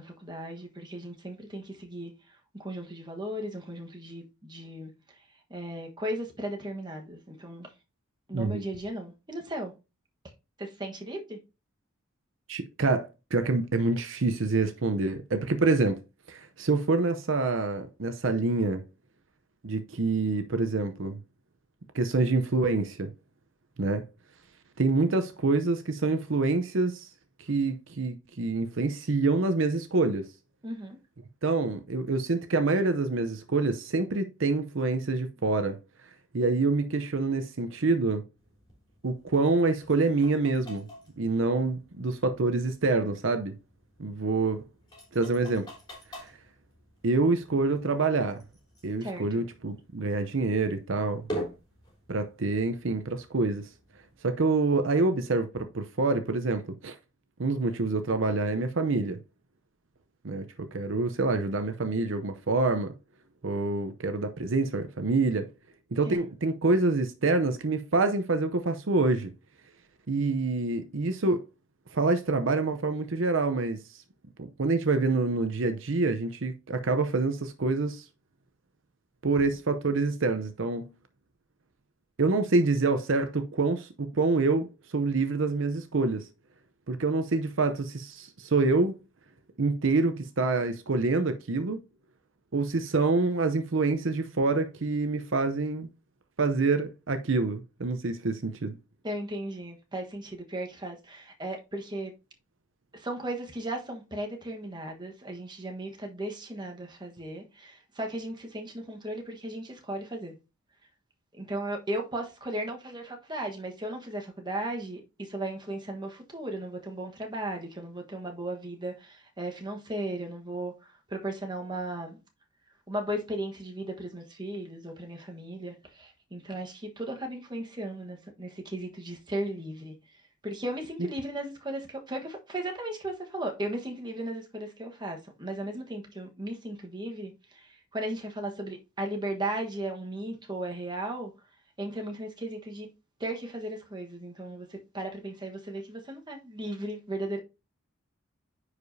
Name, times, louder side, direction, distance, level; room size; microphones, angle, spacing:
voice 1, 0.0-7.7 8.3-9.7 10.6-11.4 30.6-31.0 49.0-49.5 66.0-66.3 99.0-102.1 102.9-110.3 111.3-122.2 122.9-141.3 141.8-142.9 143.2-147.4, right 1 dB, 20° right, 1.3 m, -36 dB
voice 2, 8.3-8.6 12.5-16.0 16.3-18.8 19.6-21.2 21.9-23.1 23.8-24.0 24.8-27.1 27.4-30.3 31.4-35.8 36.3-38.2 39.0-40.9 41.2-43.5 44.0-44.6 45.1-45.7 46.2-46.3 47.0-48.4 48.8-51.2 52.1-53.7 54.2-56.9 57.4-59.2 60.2-60.4 60.7-62.9 63.4-65.5 65.9-69.3 70.1-71.4 71.9-73.8 74.4-78.1 79.2-80.9 82.2-84.7 84.9-86.3 86.9-88.9 89.6-91.8 92.5-95.9 96.4-98.8, right 3 dB, 65° right, 0.7 m, -26 dB
sound 1, 38.4-54.2, equal, 20° left, 3.7 m, -46 dB
9.6 x 4.9 x 2.7 m
head